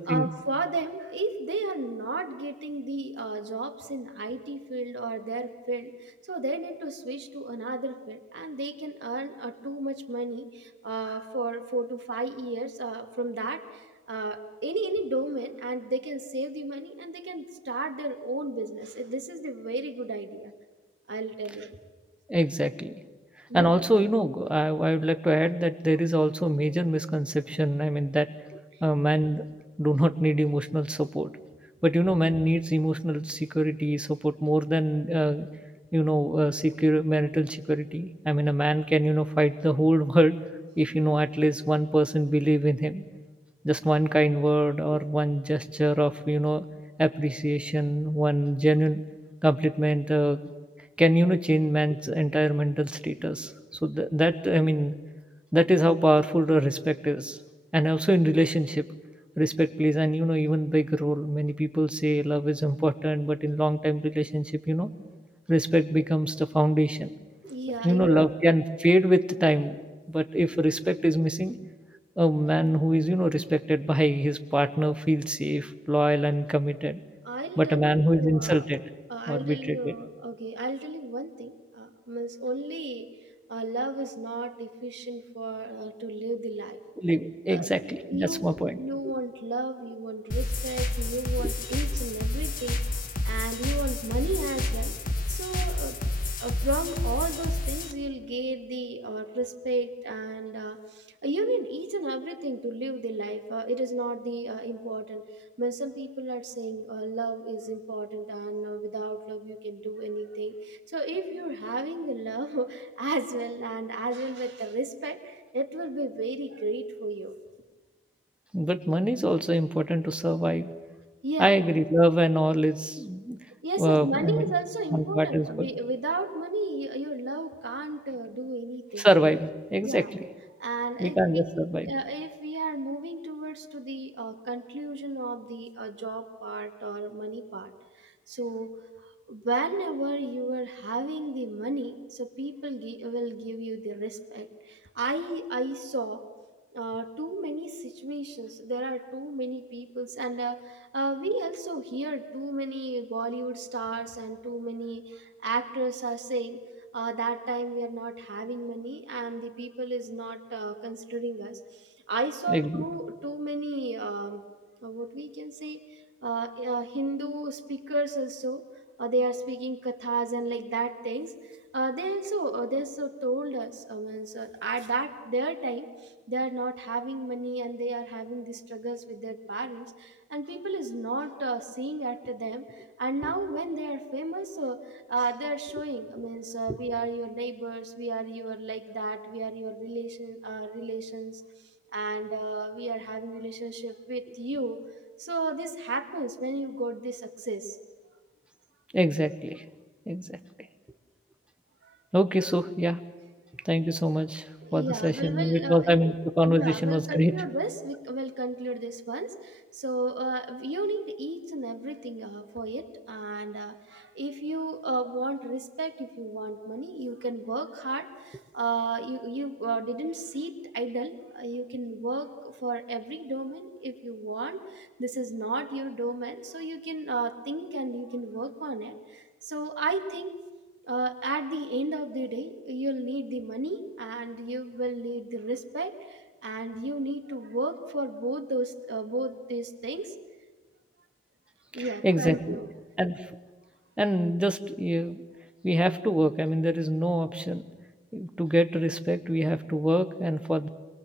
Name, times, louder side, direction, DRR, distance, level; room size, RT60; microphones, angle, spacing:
voice 1, 0.1-20.5 21.1-21.8 23.5-23.7 28.7-28.8 67.5-68.3 77.2-78.7 79.1-83.1 83.5-86.8 87.5-94.9 95.3-96.0 96.4-117.4 121.2-121.5 123.6-129.1 129.8-130.1 130.6-131.5 131.8-137.7 138.0-138.7 139.0-146.2 146.7-156.6 156.9-161.6 162.1-164.4 164.8-165.8 166.2-168.6 169.0-171.3 171.7-191.4 191.9-194.8 195.2-197.8 201.8-202.0 204.6-206.1 206.5-230.3 230.8-240.1 241.7-242.7, right 2 dB, 70° right, 5 dB, 2.0 m, -33 dB
voice 2, 22.3-23.0 23.5-29.4 29.8-31.3 31.8-35.5 35.9-40.3 40.8-43.0 43.6-46.6 47.0-49.0 49.4-50.4 51.0-53.5 53.8-54.9 55.5-57.4 57.7-58.8 59.4-64.9 65.5-67.1 67.8-69.8 70.1-71.6 72.2-77.0 77.6-78.8 79.3-79.9 87.0-88.8 89.0-89.1 91.4-91.5 118.5-120.7 121.4-123.4 123.8-124.5 124.9-125.7 129.0-130.0 131.0-131.9 162.5-162.8 198.9-199.6 200.1-200.4 202.1-203.0 203.6-207.3 242.0-242.6 243.0-243.2 244.0-245.2 245.6-247.6 248.1-250.7, equal, 5° right, 9 dB, 1.0 m, -24 dB
sound 1, 90.3-97.9, left 2 dB, 50° left, 1.6 m, -29 dB
26.0 x 22.0 x 7.6 m, 1.3 s
head